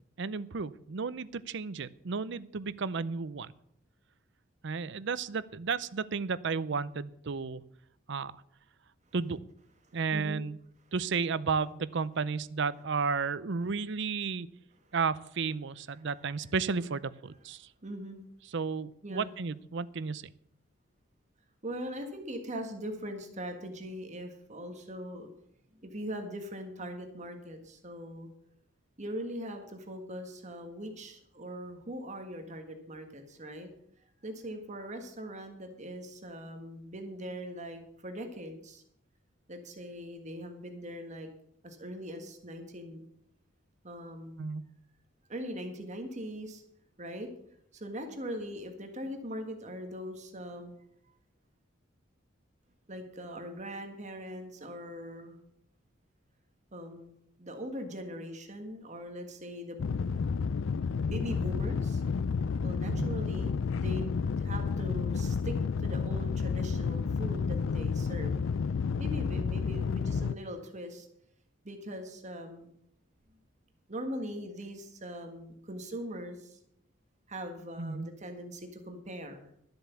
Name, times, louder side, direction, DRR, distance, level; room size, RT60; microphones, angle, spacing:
voice 1, 0.2-3.5 4.6-7.6 8.1-8.3 9.1-9.5 9.9-10.6 10.9-14.5 14.9-17.7 18.5-20.3 44.4-44.7 62.8-63.2 77.8-78.1, right 5 dB, 65° right, 16 dB, 0.6 m, -33 dB
voice 2, 10.1-10.4 17.8-18.2 19.0-19.3 21.6-25.3 25.7-28.3 29.0-33.7 34.2-38.8 39.5-41.3 41.6-43.0 43.8-44.5 45.3-46.6 47.0-47.3 47.7-50.7 52.9-55.4 56.7-60.3 61.1-62.0 62.6-63.5 63.8-68.4 69.0-71.1 71.6-72.7 73.9-76.6 77.3-79.5, equal, 40° right, 5 dB, 1.6 m, -41 dB
sound 1, 59.8-70.3, left 5 dB, 80° left, 0.4 m, -31 dB
12.5 x 7.8 x 7.0 m, 0.72 s
head